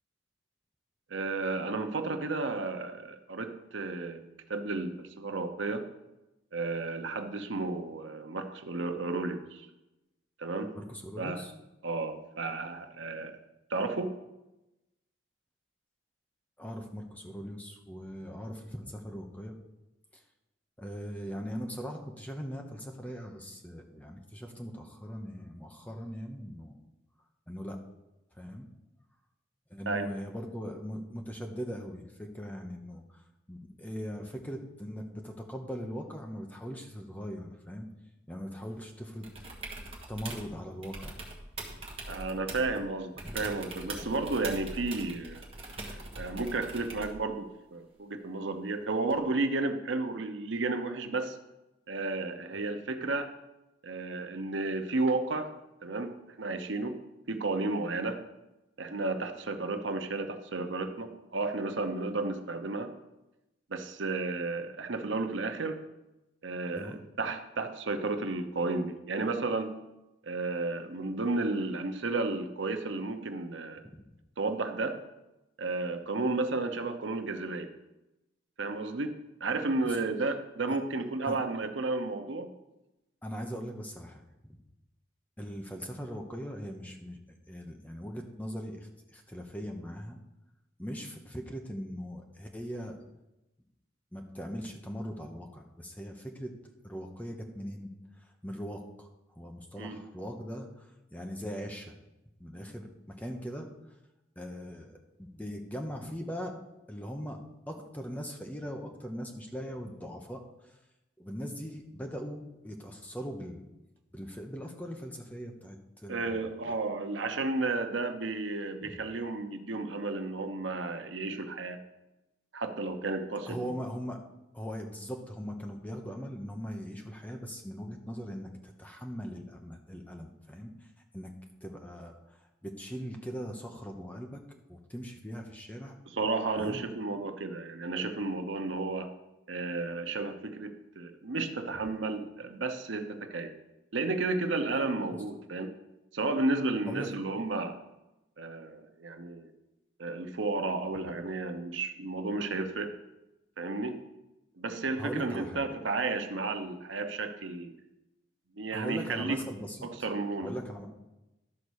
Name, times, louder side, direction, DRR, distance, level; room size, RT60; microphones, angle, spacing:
voice 1, 1.1-5.9 6.5-9.7 10.4-10.7 11.2-11.4 11.8-13.4 13.7-14.1 29.9-30.1 42.1-45.4 46.2-51.4 51.9-53.4 53.8-55.5 55.8-57.0 57.3-58.2 58.8-62.9 63.7-65.8 66.4-69.8 70.3-73.8 74.4-75.0 75.6-77.7 78.6-82.5 99.8-100.0 116.1-121.8 122.5-123.8 136.1-139.1 139.5-143.5 143.9-145.7 146.1-147.8 148.4-149.5 150.0-152.9 153.6-154.0 154.6-157.8 158.6-159.4 159.8-160.5, right 3 dB, 85° right, 7 dB, 0.9 m, -33 dB
voice 2, 10.7-11.5 16.6-19.6 20.8-26.8 27.5-27.8 28.3-28.7 29.7-33.2 33.5-37.9 38.3-39.3 40.1-41.2 43.2-43.5 66.7-67.0 73.9-74.0 79.8-80.0 80.7-80.8 81.2-81.4 83.2-84.6 85.4-87.2 87.5-90.2 90.8-93.0 94.1-96.5 96.8-97.9 98.4-99.1 99.4-101.9 102.4-103.7 104.4-105.0 105.3-106.6 106.9-107.4 107.7-110.7 111.2-113.6 114.1-116.7 118.8-118.9 123.5-124.2 124.5-130.7 131.1-131.3 131.6-134.4 134.7-136.0 136.6-136.8 146.8-147.1 155.0-155.7 158.7-159.9 160.4-160.9, equal, 10° left, 3 dB, 0.9 m, -40 dB
sound 1, 39.2-40.5 40.8-42.8 43.2-47.2 49.1-49.2, right 2 dB, 30° right, 1.4 m, -42 dB
12.0 x 4.1 x 6.4 m, 0.97 s
head